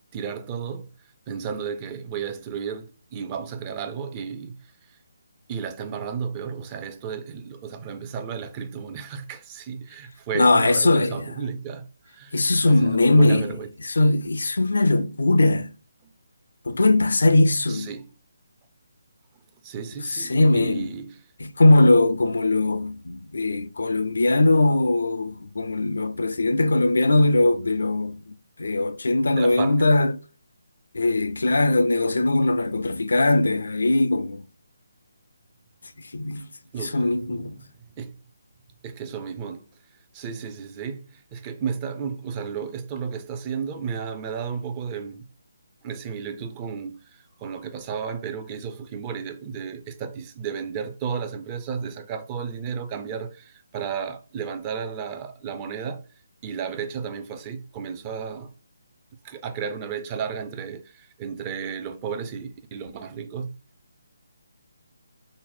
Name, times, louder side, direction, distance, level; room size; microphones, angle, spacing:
voice 1, 0.1-5.0 5.5-13.7 17.7-18.1 19.6-21.2 29.3-29.8 36.7-38.2 38.8-39.7 40.1-45.2 45.8-56.1 56.4-58.5 59.2-63.5, right 6 dB, 25° right, 0.4 m, -33 dB
voice 2, 10.3-11.3 12.3-13.5 13.8-15.7 16.7-17.9 20.1-20.9 21.4-30.2 30.9-34.4 36.0-36.5 36.8-37.6, left 2 dB, 70° left, 0.4 m, -20 dB
3.9 x 2.0 x 4.2 m
figure-of-eight pair, 150°, 0 cm